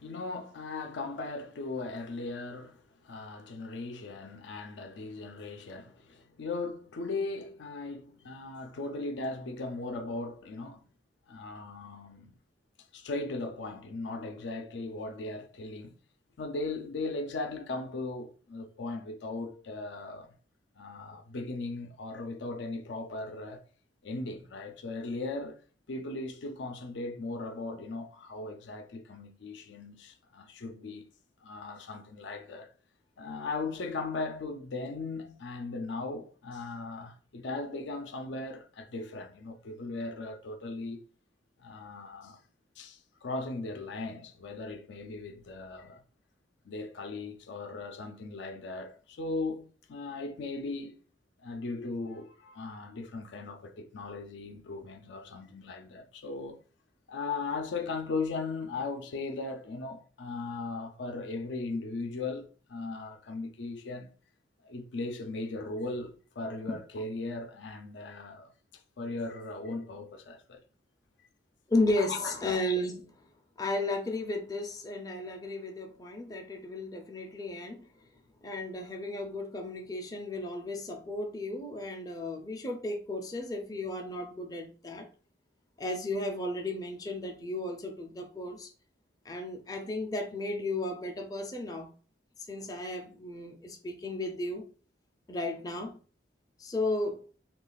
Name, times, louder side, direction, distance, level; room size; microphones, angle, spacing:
voice 1, 0.0-10.8 11.3-12.4 12.9-15.9 16.4-20.3 20.8-23.6 24.0-25.6 25.9-31.1 31.4-32.7 33.2-41.0 41.6-42.4 42.8-46.0 46.6-51.0 51.4-56.6 57.1-64.1 64.6-68.5 69.0-70.6 72.0-72.4, left 3 dB, 75° left, 0.5 m, -38 dB
voice 2, 71.7-73.1 73.6-77.9 78.4-85.1 85.8-88.7 89.2-91.9 92.4-94.6 95.3-96.0 96.6-97.2, left 2 dB, 20° left, 0.4 m, -34 dB
3.1 x 2.4 x 3.8 m
head